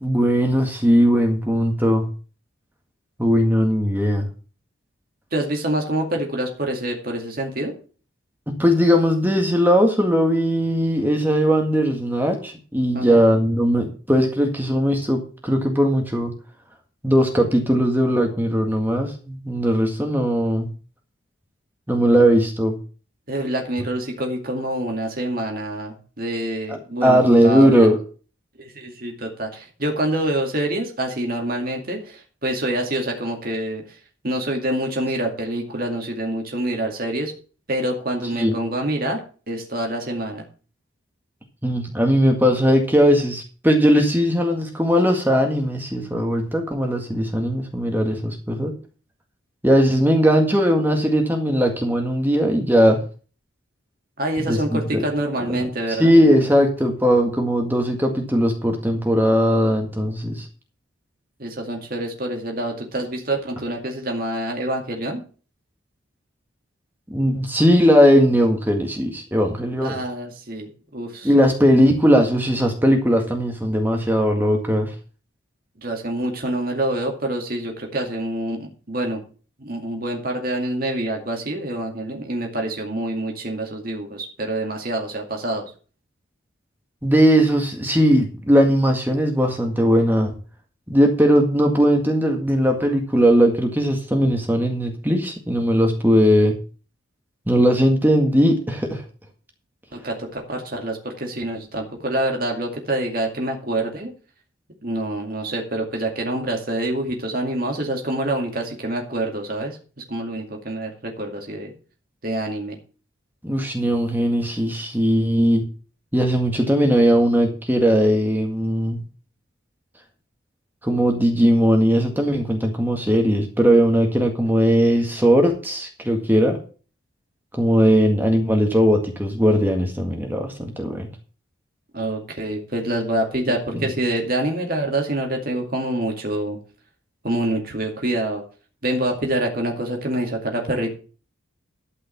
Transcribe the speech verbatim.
Bueno, sí, buen punto. Uy, no, ni idea. ¿Tú has visto más como películas por ese, por ese sentido? Pues digamos de ese lado solo vi esa de Bandersnatch y Ajá. ya no me, puedes creer que solo me he visto, creo que por mucho, dos capítulos de Black Mirror nomás. De resto no, no me la he visto. De Black Mirror sí cogí como una semana de, A bueno, darle a duro. ver. Sí, sí, sí, total. Yo cuando veo series, así normalmente, pues soy así, o sea, como que no soy de mucho mirar películas, no soy de mucho mirar series, pero cuando me Sí. pongo a mirar es toda la semana. Mm, A mí me pasa de que a veces, pues yo le estoy hablando es como a los animes y eso, de vuelta como a las series animes o mirar esas cosas. Y a veces me engancho de una serie también, la quemo en un día y ya. Ay, esas son corticas Después, normalmente, sí, ¿verdad? exacto, pa- como doce capítulos por temporada, entonces. Esas son chéveres por ese lado. ¿Tú te has visto de pronto una que se llama Evangelion? Mm, Sí, la de Neogénesis, Evangelion. Ah, sí, Y uff. las películas, uy, esas películas también son demasiado locas. Yo hace mucho no me lo veo, pero sí, yo creo que hace un, bueno, un un buen par de años me vi algo así de Evangelion y me pareció muy, muy chimba esos dibujos, pero demasiado, o sea, pasados. De esos, sí, la animación es bastante buena. De- pero no pude entender bien la película, la, creo que esas también estaban en Netflix y no me las pude, no las entendí. Acá toca parcharlas porque si no, yo tampoco la verdad lo que te diga que me acuerde, no, no sé, pero pues ya que nombraste de dibujitos animados, esa es como la única así que me acuerdo, ¿sabes? Es como lo único que me recuerdo así de, de anime. Uf, Neon Genesis, sí. Y hace mucho también había una que era de mm, como Digimon y eso también cuentan como series, pero había una que era como de Swords, creo que era, como de animales robóticos, guardianes también era bastante bueno. Ok, pues las voy a pillar porque si de, de anime la verdad si no le tengo como mucho, como mucho cuidado. Ven, voy a pillar acá una cosa que me hizo acá la perrita.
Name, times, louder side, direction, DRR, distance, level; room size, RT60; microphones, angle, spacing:
voice 1, 0.0-2.1 3.2-4.3 8.5-16.3 17.0-20.7 21.9-22.8 26.7-28.0 38.4-38.6 41.6-48.7 49.6-53.0 54.4-55.0 55.5-55.6 55.9-60.5 67.1-70.0 71.2-74.9 87.0-90.3 90.9-96.6 97.5-99.0 113.4-115.6 116.1-119.0 120.8-126.6 127.6-131.1, equal, 10° right, 3 dB, 1.9 m, -19 dB
voice 2, 5.3-7.8 12.9-13.2 23.3-27.9 28.6-34.0 34.2-37.3 37.7-40.4 54.2-56.2 61.4-65.2 69.8-71.3 75.8-79.2 79.6-85.7 99.9-104.1 104.8-109.8 110.1-111.7 112.2-112.8 131.9-136.6 137.2-138.4 138.8-140.9, right 1 dB, 45° right, 2 dB, 2.2 m, -26 dB
12.5 x 5.6 x 6.9 m, 0.38 s
head